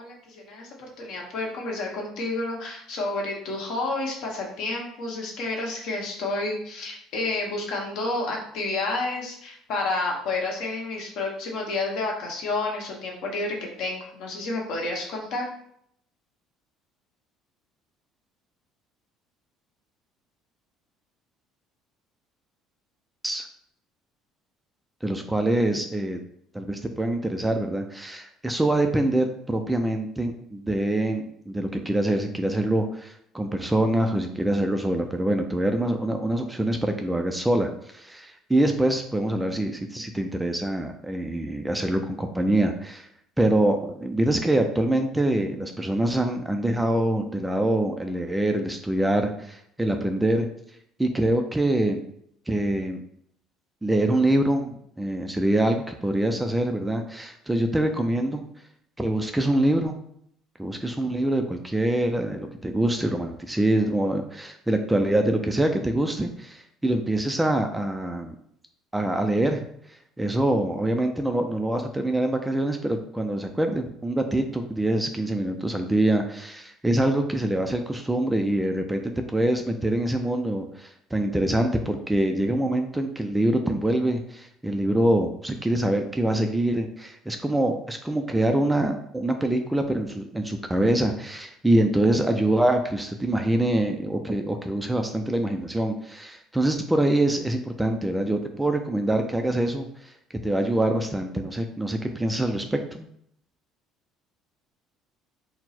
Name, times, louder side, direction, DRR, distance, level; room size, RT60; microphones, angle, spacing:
voice 1, 0.0-15.5, left 2 dB, 65° left, -1 dB, 1.2 m, -30 dB
voice 2, 25.0-26.2 26.5-43.1 43.4-50.5 51.0-52.0 52.5-53.0 53.8-58.4 59.0-60.0 60.6-68.3 68.9-69.6 70.2-100.1 100.4-103.1, right 1 dB, 5° right, 5 dB, 0.3 m, -25 dB
4.3 x 2.0 x 4.2 m, 0.69 s
cardioid pair, 140°, 0 cm